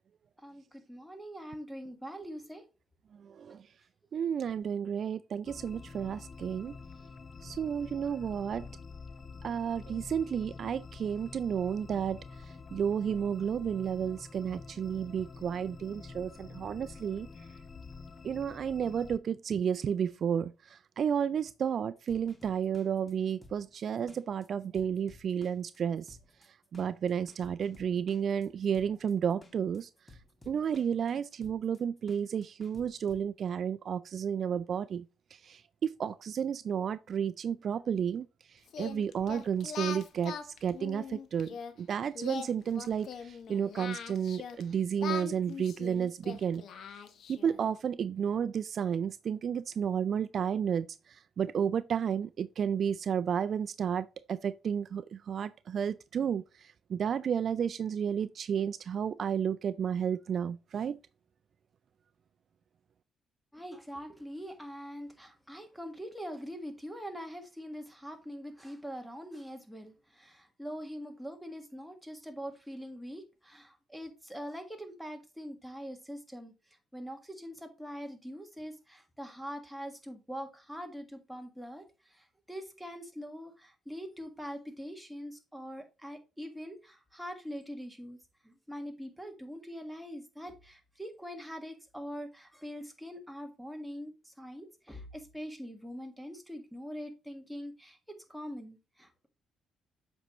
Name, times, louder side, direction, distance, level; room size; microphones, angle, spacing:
voice 1, 0.4-2.6 63.5-76.5 76.9-81.8 82.1-88.2 88.4-99.3, equal, ahead, 1.6 m, -43 dB
voice 2, 3.2-3.6 4.1-6.7 7.4-8.7 9.4-12.2 12.7-17.3 18.2-26.2 26.7-29.9 30.5-35.0 35.3-46.6 47.3-61.0, right 8 dB, 55° right, 0.3 m, -32 dB
sound 1, 5.5-19.2, left 4 dB, 40° left, 0.5 m, -48 dB
sound 2, 22.0-33.3, left 2 dB, 25° left, 1.4 m, -56 dB
Singing, 38.7-41.7 42.1-44.6 45.0-47.6, left 7 dB, 65° left, 0.9 m, -41 dB
7.8 x 5.4 x 3.0 m
cardioid pair, 90°, 0 cm